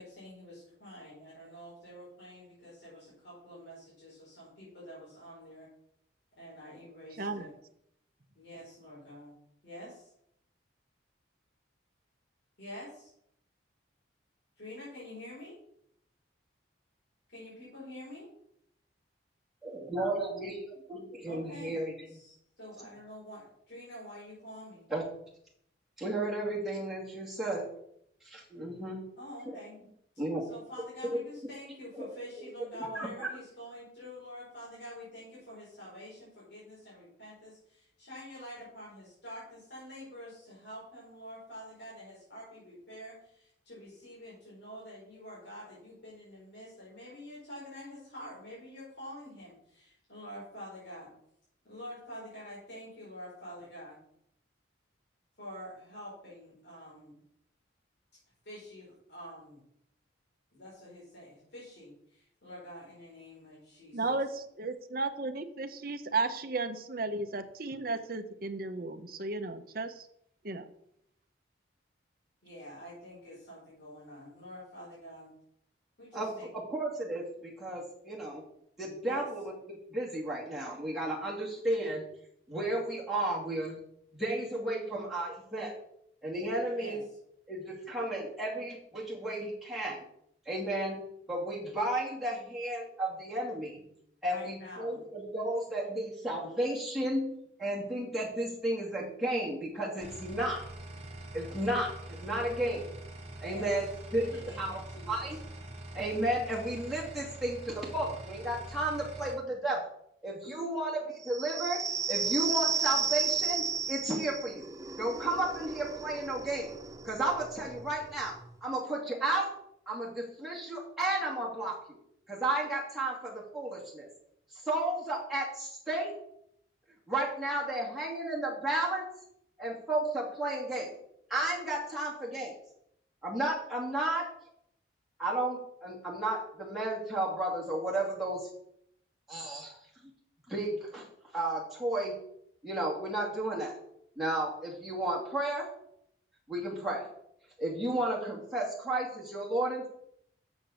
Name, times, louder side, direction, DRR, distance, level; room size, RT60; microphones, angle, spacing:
voice 1, 0.0-5.7 6.4-7.5 8.3-9.4 9.6-10.1 12.6-13.1 14.6-15.6 17.3-18.3 21.3-21.8 22.1-24.9 29.2-29.8 30.5-51.1 51.6-54.0 55.4-57.2 58.4-59.6 60.5-64.2 72.4-75.3 76.0-76.5 79.0-79.2 86.8-87.0 94.3-95.0 103.4-103.7 104.2-105.3, equal, 65° left, -7 dB, 4.4 m, -47 dB
voice 2, 7.2-7.5 63.9-70.1 70.4-70.7, right 3 dB, 50° right, 9 dB, 0.8 m, -34 dB
voice 3, 19.7-20.6 20.9-22.2 24.9-25.0 26.0-27.7 28.2-29.0 29.5-29.6 30.2-30.5 31.0-31.2 31.9-32.1 32.6-33.3 76.1-76.3 76.7-78.4 78.8-82.0 82.5-83.8 84.1-85.7 86.2-87.0 87.5-90.0 90.5-93.8 94.2-97.3 97.6-100.7 101.3-102.8 103.4-105.4 105.9-109.9 110.2-114.7 115.0-116.7 117.0-119.5 119.9-122.0 122.3-124.1 124.5-126.1 127.1-129.1 129.6-130.9 131.3-132.5 133.2-134.3 135.2-138.5 139.3-139.8 140.5-141.1 141.3-142.2 142.6-143.7 144.2-145.7 146.5-147.0 147.6-149.9, right 1 dB, ahead, -6 dB, 2.6 m, -33 dB
sound 1, 100.0-109.3, right 1 dB, 35° right, 1.5 m, -45 dB
sound 2, 111.2-118.5, right 6 dB, 15° right, 0.5 m, -34 dB
7.2 x 6.6 x 6.4 m, 0.71 s
head